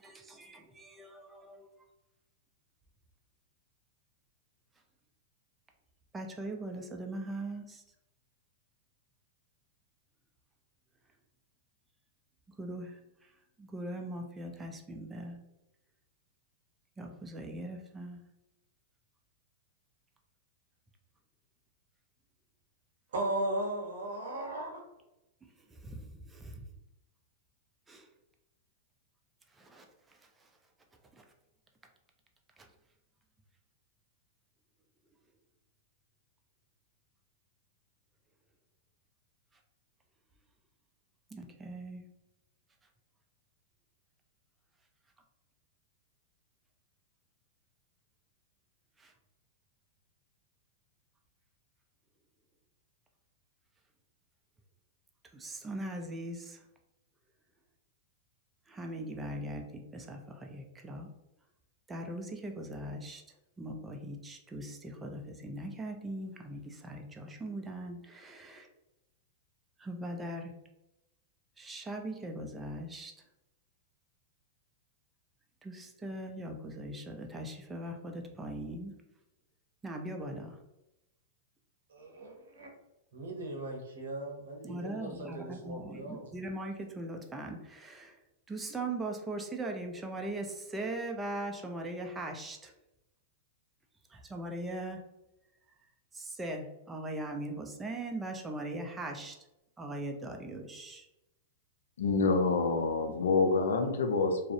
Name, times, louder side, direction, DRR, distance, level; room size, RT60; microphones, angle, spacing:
voice 1, 0.0-1.9 6.1-7.8 12.6-15.4 17.0-18.2 25.4-26.7 27.9-28.1 29.5-30.5 31.1-31.2 32.6-32.7 41.3-42.1 49.0-49.1 55.3-56.6 58.7-61.1 61.9-63.2 63.6-68.7 69.8-70.5 71.6-73.1 75.6-78.9 79.8-80.6 84.6-92.7 94.1-95.0 96.1-99.4 99.8-101.1, right 1 dB, 15° right, 3 dB, 0.4 m, -40 dB
voice 2, 23.1-24.8 81.9-82.7 83.1-86.2, right 1 dB, 80° right, 0 dB, 0.7 m, -37 dB
voice 3, 102.0-104.5, left 4 dB, 85° left, 5 dB, 0.4 m, -27 dB
2.4 x 2.0 x 2.6 m, 0.92 s
hypercardioid pair, 125°, 0 cm